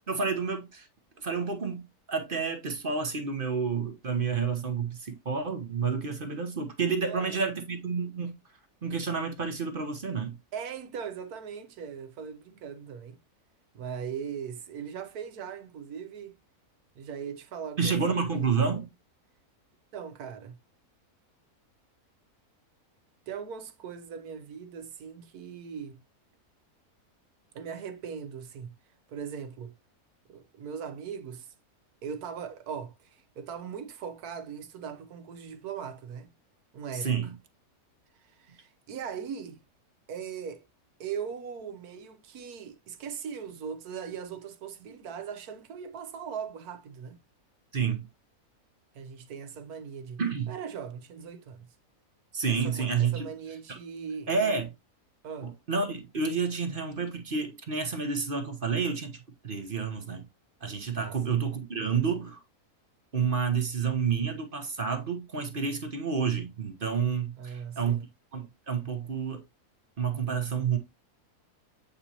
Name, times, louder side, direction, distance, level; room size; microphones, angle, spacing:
voice 1, 0.1-0.9 1.2-8.3 8.8-10.4 17.8-18.9 36.9-37.3 47.7-48.0 50.2-50.5 52.3-53.3 53.7-53.8 54.3-54.7 55.4-60.2 60.6-62.4 63.1-68.0 68.3-69.4 70.0-70.8, right 5 dB, 40° right, 1.0 m, -29 dB
voice 2, 7.0-7.4 10.5-13.2 13.7-16.4 16.9-18.5 19.9-20.6 23.3-26.0 27.5-28.7 29.1-29.7 30.3-31.5 32.0-36.3 36.7-37.1 38.2-39.6 40.1-40.6 41.0-47.2 48.9-50.2 50.5-51.6 52.5-54.3 55.2-55.5 61.0-61.2 67.4-68.0, right 7 dB, 80° right, 1.4 m, -39 dB
8.3 x 4.3 x 2.8 m
omnidirectional pair, 1.6 m